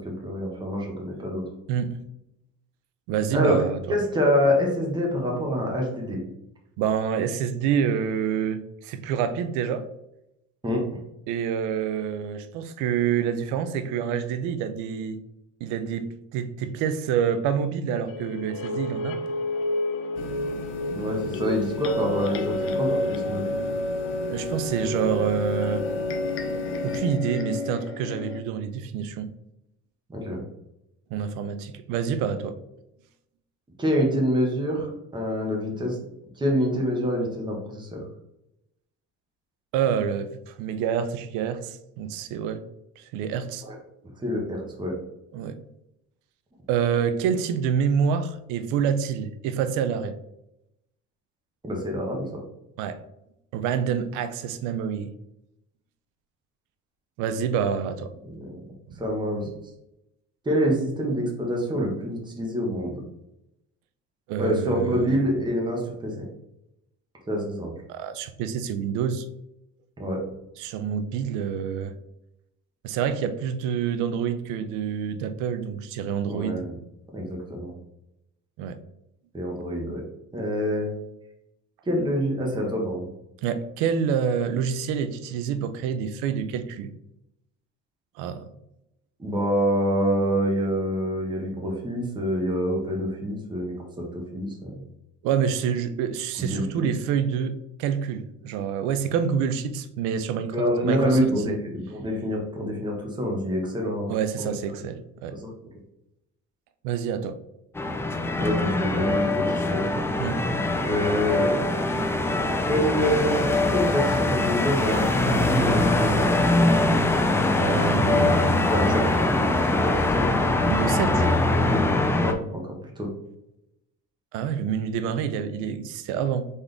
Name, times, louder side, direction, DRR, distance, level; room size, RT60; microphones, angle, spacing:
voice 1, 0.0-1.4 3.3-3.5 3.9-6.2 10.6-10.8 20.9-23.7 30.1-30.4 33.8-34.9 35.1-36.0 36.4-38.0 43.6-43.8 44.2-44.9 51.6-52.4 58.4-58.6 59.0-59.5 60.4-62.9 64.4-66.2 67.3-67.7 70.0-70.2 76.3-76.7 77.1-77.7 79.3-80.0 80.3-80.9 81.9-83.0 89.2-93.7 94.1-94.8 96.4-96.9 100.5-104.5 105.3-105.5 108.4-109.8 110.8-111.5 112.7-116.4 118.7-120.5 121.5-121.9 122.2-123.1, equal, 15° right, -1 dB, 1.3 m, -26 dB
voice 2, 1.7-2.0 3.1-4.0 6.8-9.9 11.3-15.2 15.6-19.2 24.3-25.9 26.8-29.3 31.1-32.6 39.7-42.6 43.0-43.6 45.3-45.6 46.7-50.2 52.8-53.0 53.5-55.1 57.2-58.1 59.5-59.6 64.3-65.2 67.9-69.3 70.6-71.9 72.8-76.7 78.6-78.8 83.4-86.9 88.2-88.5 95.2-101.2 101.5-101.6 104.1-105.4 106.8-107.4 110.2-110.4 117.6-118.6 120.6-121.2 124.3-126.5, right 7 dB, 80° right, 10 dB, 0.6 m, -27 dB
sound 1, 18.1-28.4, left 2 dB, 45° left, 0.7 m, -30 dB
sound 2, 20.2-27.0, left 1 dB, 85° left, 0.7 m, -37 dB
sound 3, 107.8-122.3, left 2 dB, 10° left, 0.4 m, -23 dB
4.0 x 3.6 x 3.4 m, 0.84 s
cardioid pair, 115°, 30 cm